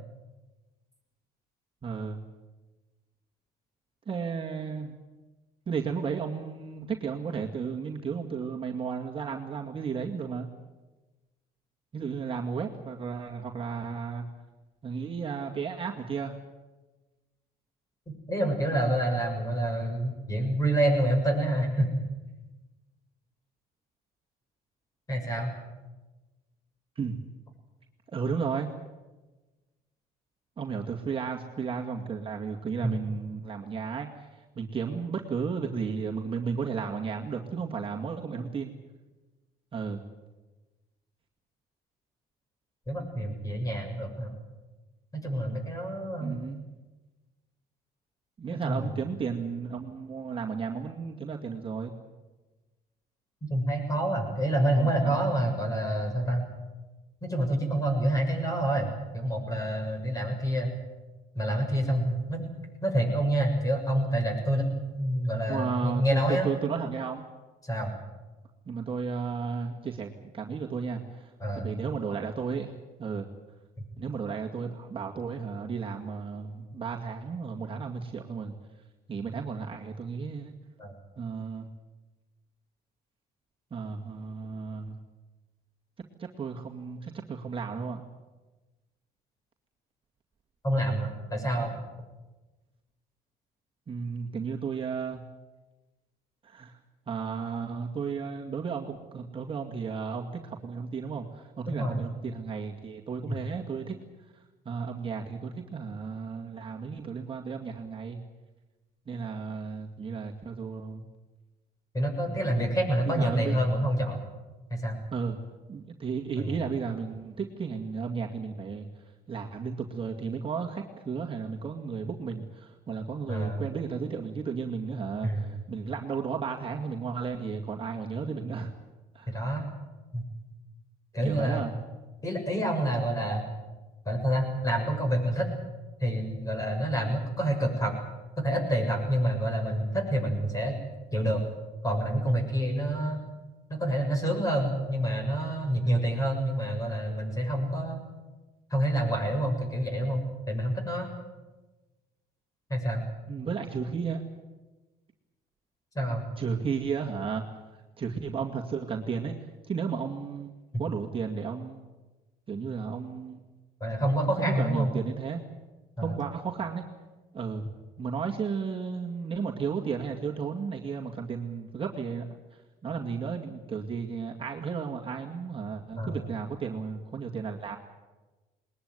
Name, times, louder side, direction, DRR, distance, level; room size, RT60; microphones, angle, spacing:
voice 1, 1.8-2.2 4.1-4.9 5.7-10.5 11.9-14.3 14.8-16.4 27.0-27.2 28.1-28.7 30.6-38.7 39.7-40.0 46.2-46.6 48.4-52.0 54.7-55.2 65.5-67.2 68.7-72.7 73.0-73.3 74.0-78.5 79.1-80.5 81.2-81.7 83.7-85.0 86.2-88.0 93.9-95.2 96.4-96.8 97.1-104.0 104.3-108.2 109.1-111.0 112.3-112.7 113.0-113.6 115.1-115.4 115.7-118.9 119.3-128.7 129.1-129.3 131.2-131.7 153.3-154.2 156.4-160.5 160.8-161.8 162.5-163.4 164.4-165.4 166.0-166.9 167.3-167.6 168.0-177.8, right 5 dB, 30° right, 0 dB, 2.1 m, -34 dB
voice 2, 18.3-22.0 25.1-25.5 32.8-33.0 42.9-44.3 45.2-46.4 48.5-48.9 53.5-56.4 57.2-60.7 61.4-62.5 62.8-66.5 67.6-67.9 71.4-71.7 80.8-80.9 90.6-91.8 101.7-102.0 103.3-103.4 111.9-114.2 114.7-115.0 116.4-116.6 123.3-123.6 125.2-125.5 129.3-129.7 130.1-130.2 131.1-131.6 132.2-133.4 134.1-135.5 136.0-138.0 138.4-140.8 141.1-141.4 141.8-143.2 143.7-148.0 148.7-151.1 152.7-153.0 156.0-156.2 163.8-164.9 166.0-166.2 176.0-176.3, right 1 dB, 20° left, 4 dB, 7.0 m, -27 dB
21.0 x 20.0 x 9.6 m, 1.2 s
cardioid pair, 110°, 17 cm